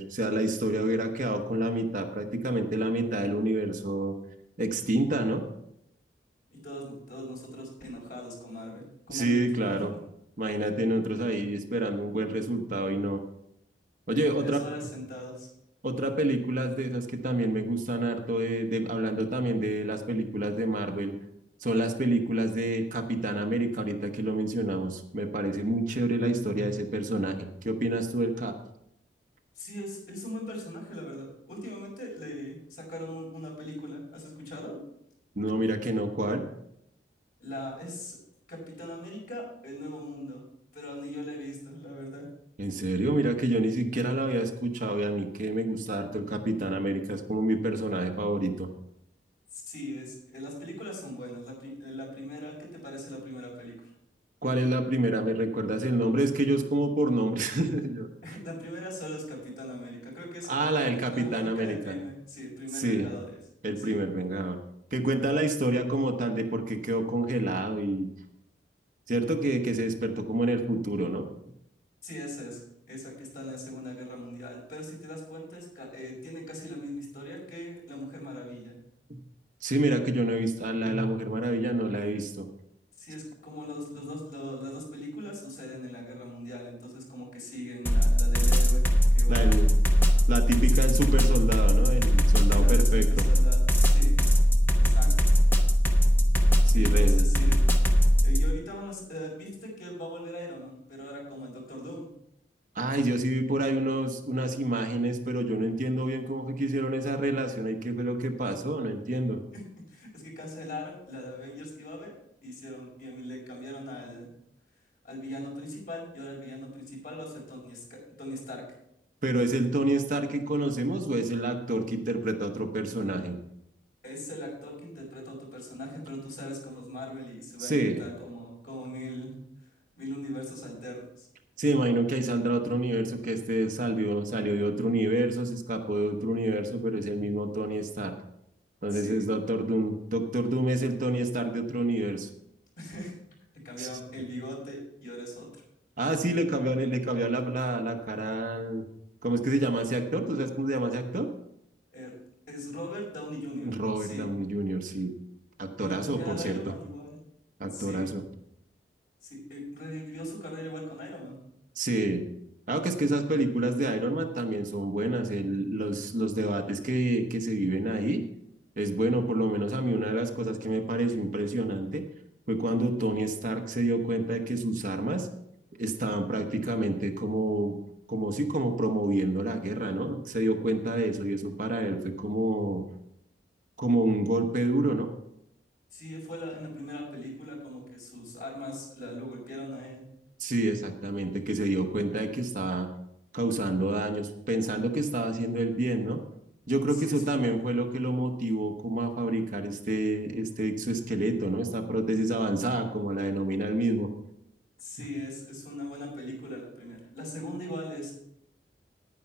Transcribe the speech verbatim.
O sea, la historia hubiera quedado con la mitad, prácticamente la mitad del universo extinta, ¿no? Y todos, todos nosotros enojados con Marvel. ¿Cómo no Sí, claro. explicarlo? Imagínate nosotros ahí esperando un buen resultado y no. Oye, Tres otra, horas sentados. otra película de esas que también me gustan harto, de, de- hablando también de las películas de Marvel, son las películas de Capitán América, ahorita que lo mencionamos. Me parece muy chévere la historia de ese personaje. ¿Qué opinas tú del Cap? Sí, es, es un buen personaje, la verdad. Últimamente le sacaron un- una película. ¿Has escuchado? No, mira que no, ¿cuál? La es Capitán América, el Nuevo Mundo. Pero ni yo la he visto, la verdad. En serio, mira que yo ni siquiera la había escuchado y a mí que me gusta harto el Capitán América, es como mi personaje favorito. Sí, es, eh, las películas son buenas. La, pri- eh, la primera, ¿qué te parece la primera película? ¿Cuál es la primera? ¿Me recuerdas el nombre? Es que yo es como por nombres. Yo- La primera solo es Capitán América. Creo que es Ah, la del Capitán Capitán América, el América. primer, sí, el primer Sí, Vengadores. el primer Sí. Vengador. Que cuenta la historia como tal de por qué quedó congelado y cierto que, que se despertó como en el futuro, ¿no? Sí, esa es, esa que está en la Segunda Guerra Mundial. Pero si te das cuenta, es ca- eh, tiene casi la misma historia que La Mujer Maravilla. Sí, mira que yo no he visto, a la de la Mujer Maravilla no la he visto. Sí, es como los, los dos, lo- las dos películas suceden en la Guerra Mundial, entonces como que siguen la, la del héroe, que La, bueno, del- la típica del super soldado, ¿no? El soldado claro, el super perfecto. soldado, sí, exacto. Sí, Entonces, re. sí. Eh, Y ahorita vamos, eh, viste que va a volver Iron Man, pero ahora como el Doctor Doom. Ay, yo sí vi por ahí unos, unas imágenes, pero yo no entiendo bien cómo fue que hicieron esa relación y qué fue lo que pasó, no entiendo. Es que cancelaron la de Avengers que iba a haber, hicieron, y le cambiaron al, al villano principal, y ahora el villano principal va a ser Tony, Sca- Tony Stark. Pero ¿es el Tony Stark que conocemos o es el actor que interpreta a otro personaje? Es el actor que interpreta a tu personaje, pero tú sabes con los Marvel y se va a inventar Sí, como, como mil, mil universos alternos. sí, imagino que ahí saldrá otro universo, que este salió, salió de otro universo, se escapó de otro universo, pero es el mismo Tony Stark. Entonces es Sí, Doctor Doom. Doctor Doom es el Tony Stark de otro universo. le cambiaron el bigote y ahora es otro. Ah, sí, le cambiaron, le cambiaron la, la, la cara. ¿Cómo es que se llama ese actor? ¿Tú sabes cómo se llama ese actor? Eh, es Robert Downey junior Robert Downey Sí, junior, sí. Actorazo, volvió por a Iron Man cierto. igual. Sí, Actorazo. sí, eh, revivió su carrera igual con Iron Man. Sí. Claro que es que esas películas de Iron Man también son buenas. El- los, los debates que, que se viven ahí es bueno. Por lo menos a mí una de las cosas que me pareció impresionante fue cuando Tony Stark se dio cuenta de que sus armas estaban prácticamente como, como sí, como promoviendo la guerra, ¿no? Se dio cuenta de eso y eso para él fue como, como un golpe duro, ¿no? Sí, fue la- en la primera película como que sus armas la, lo golpearon a él. Sí, exactamente, que se dio cuenta de que estaba causando daños, pensando que estaba haciendo el bien, ¿no? Yo creo que Sí, eso sí, también fue lo que lo motivó como a fabricar este, este exoesqueleto, ¿no? Esta prótesis avanzada, como la denomina él mismo. sí, es, es una buena película la primera. La segunda igual es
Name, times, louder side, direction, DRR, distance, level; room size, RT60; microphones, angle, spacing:
voice 1, 0.0-4.2 4.6-5.4 9.1-9.9 10.4-13.2 14.1-14.6 15.8-21.1 21.6-28.5 35.4-36.5 42.6-48.7 54.4-58.1 60.5-61.9 62.7-63.1 63.6-64.6 64.9-68.1 69.1-71.3 79.1-79.2 79.6-82.5 89.3-89.7 90.3-93.2 96.6-97.2 102.7-109.4 119.2-123.4 127.6-128.0 131.6-138.1 138.8-142.3 143.8-143.9 146.0-148.8 149.2-151.3 153.6-155.1 155.6-156.7 157.6-158.2 161.8-162.2 162.7-168.2 168.8-172.0 172.5-175.3 175.8-177.8 178.1-182.8 183.8-185.1 190.4-192.9 193.3-196.2 196.7-204.1, right 1 dB, 45° right, 5 dB, 1.0 m, -28 dB
voice 2, 6.5-9.4 9.7-10.0 14.4-15.5 29.5-34.8 37.4-38.2 38.5-40.4 40.7-42.3 49.5-53.9 58.2-60.7 61.1-63.4 63.8-64.0 72.0-72.6 72.9-78.7 83.0-88.8 89.1-89.5 90.7-90.8 92.5-94.2 94.8-95.1 96.7-97.6 98.2-102.1 109.5-109.6 109.9-112.1 112.4-114.3 115.0-118.6 124.0-129.3 130.0-131.3 138.9-139.2 142.8-143.1 143.6-145.6 151.9-152.1 152.5-154.3 155.8-157.2 157.7-158.1 159.2-161.4 185.9-190.0 196.9-197.5 204.8-208.2, equal, 50° left, -3 dB, 4.9 m, -40 dB
sound 1, 87.9-98.5, equal, 10° left, 1.0 m, -20 dB
10.0 x 9.8 x 4.6 m, 0.76 s
head